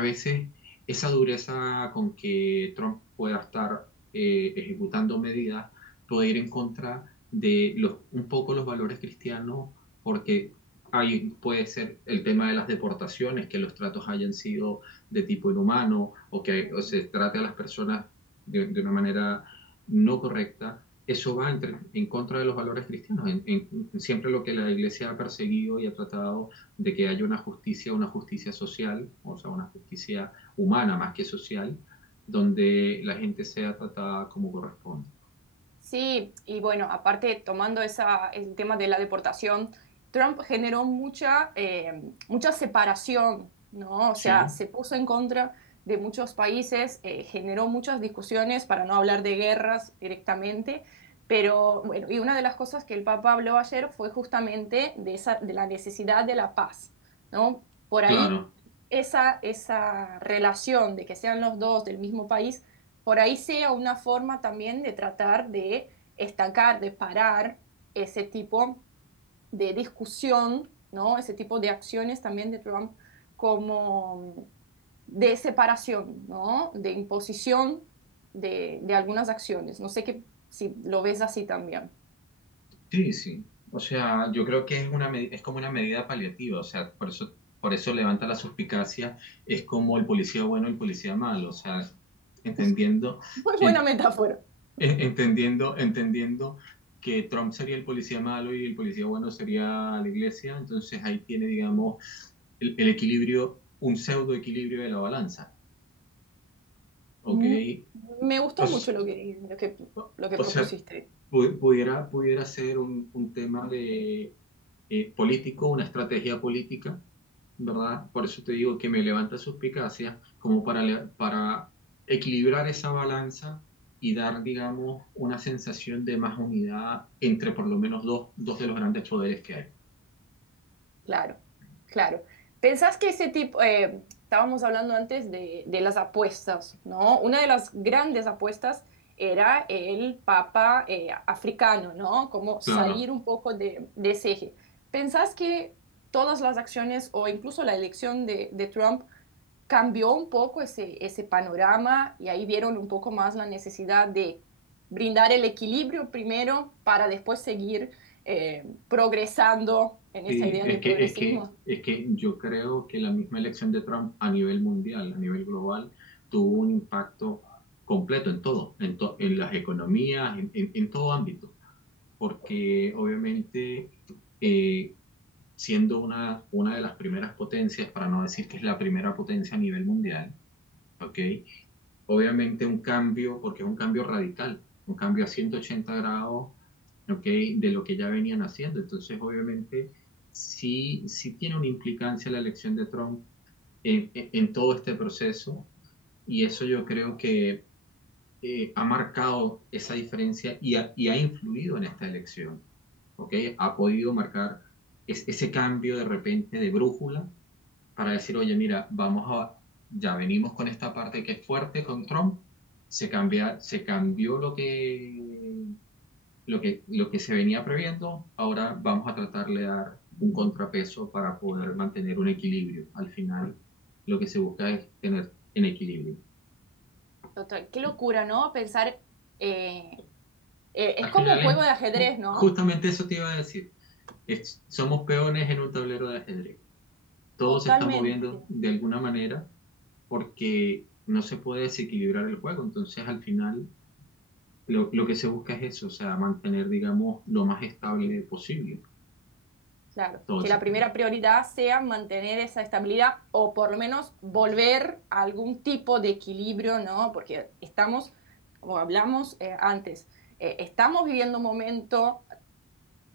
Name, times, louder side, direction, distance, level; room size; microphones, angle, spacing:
voice 1, 0.0-3.8 4.1-9.7 10.1-10.5 10.9-18.0 18.5-20.8 21.1-31.8 32.3-35.1 44.2-44.5 58.1-58.4 82.9-83.4 83.7-87.3 87.6-91.9 92.4-93.7 94.8-96.7 97.0-102.3 102.6-103.5 103.8-105.5 107.2-107.8 108.6-109.1 110.0-110.1 110.4-110.7 111.3-114.3 114.9-117.0 117.6-120.1 120.4-121.6 122.1-123.6 124.0-129.7 142.7-143.0 160.3-167.6 167.9-171.4 172.2-174.9 175.6-180.3 181.0-181.6 182.1-184.6 184.9-186.5 187.1-189.9 190.3-193.2 193.8-195.6 196.3-197.6 198.4-202.6 203.2-204.6 205.1-207.3 208.0-209.5 209.9-212.3 212.9-215.8 216.5-223.5 224.1-225.3 225.6-226.2 227.8-227.9 231.0-231.6 231.9-232.0 232.3-233.7 234.3-236.5 237.4-239.4 240.1-240.8 241.1-243.7 244.7-248.8 250.3-250.8, equal, 40° left, 0.6 m, -28 dB
voice 2, 35.9-39.7 40.1-45.5 45.9-50.8 51.3-56.7 57.3-57.6 57.9-58.3 58.9-62.6 63.1-65.8 66.2-67.5 68.0-68.7 69.5-70.7 70.9-72.9 73.4-74.4 75.1-77.8 78.3-80.2 80.6-81.9 93.5-94.4 107.3-107.6 108.1-109.7 110.2-110.5 110.9-111.0 131.1-131.3 131.9-132.2 132.6-134.0 134.3-138.8 139.2-144.5 144.9-145.7 146.1-149.0 149.7-154.3 154.9-157.9 158.3-161.5 227.4-228.9 229.4-230.0 230.7-232.4 237.5-238.4 250.0-257.4 257.8-258.1 258.6-260.0 260.4-262.3, right 6 dB, 45° right, 0.3 m, -25 dB
2.7 x 2.3 x 2.3 m
head